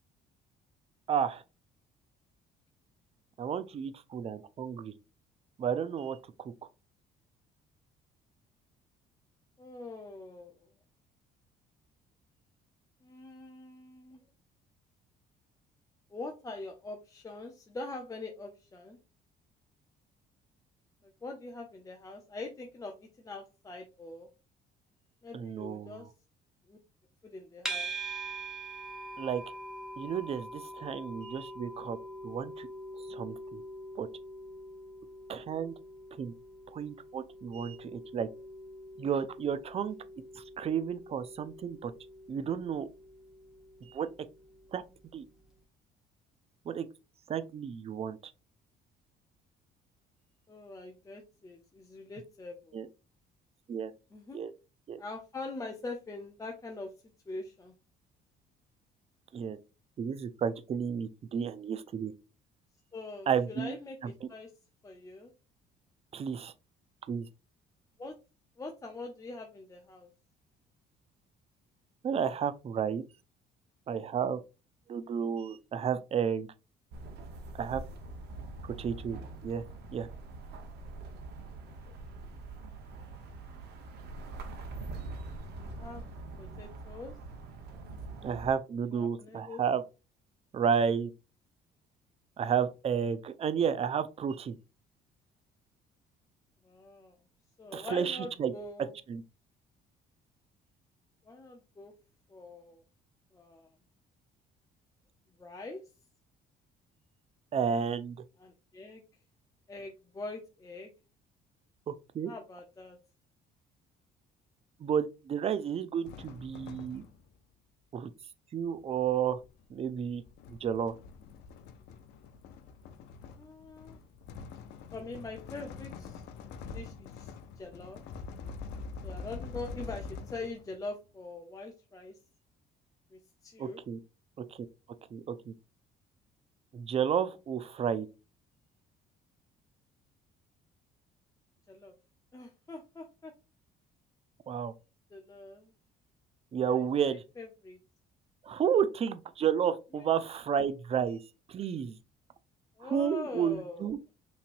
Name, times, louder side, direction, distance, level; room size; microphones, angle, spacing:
voice 1, 1.1-1.4 3.4-4.9 5.6-6.2 25.3-26.1 29.2-29.4 30.0-32.0 32.2-32.7 33.0-33.6 34.0-34.1 35.3-35.7 36.2-36.3 36.7-38.3 39.0-40.0 40.4-41.9 42.3-42.9 43.8-44.1 44.7-44.8 45.1-45.2 46.7-46.9 47.3-48.2 52.7-52.9 53.7-53.9 54.3-54.5 54.9-55.0 59.3-59.6 60.0-62.1 63.3-63.8 64.0-64.1 66.1-66.5 67.1-67.3 72.0-73.0 73.9-74.4 74.9-76.5 77.6-77.8 78.8-79.6 79.9-80.1 88.2-89.8 90.5-91.1 92.4-94.6 97.7-98.5 99.1-99.2 107.5-108.2 111.9-112.3 114.8-117.1 117.9-118.1 118.5-119.4 119.7-120.2 120.5-120.9 133.6-134.0 134.5-134.7 135.1-135.5 136.7-138.1 144.5-144.7 146.5-147.2 148.4-151.2 151.5-152.0 152.8-154.0, right 7 dB, 35° right, 0.5 m, -32 dB
voice 2, 9.6-10.7 13.0-14.2 16.1-19.0 21.2-24.3 25.2-26.1 26.7-26.8 27.2-27.9 50.5-52.8 54.1-54.4 55.0-56.9 57.3-57.7 62.9-64.5 64.8-65.3 68.0-68.1 68.6-70.1 85.6-86.0 86.4-87.2 88.9-89.6 96.6-97.2 97.6-98.9 101.2-101.9 102.3-102.8 103.3-103.7 105.4-105.8 108.4-109.0 109.7-110.9 112.3-113.0 123.3-124.0 124.9-126.2 126.7-128.0 129.0-132.2 133.1-133.8 141.7-141.9 142.3-143.3 145.1-145.7 146.7-147.8 150.0-150.1 152.8-153.8, left 2 dB, 20° left, 0.7 m, -43 dB
sound 1, 27.7-44.9, right 1 dB, 5° right, 1.2 m, -44 dB
sound 2, 76.9-88.5, right 3 dB, 80° right, 1.1 m, -44 dB
sound 3, 116.0-117.4 118.6-130.8, left 5 dB, 90° left, 0.6 m, -45 dB
5.6 x 3.2 x 2.6 m
cardioid pair, 110°, 17 cm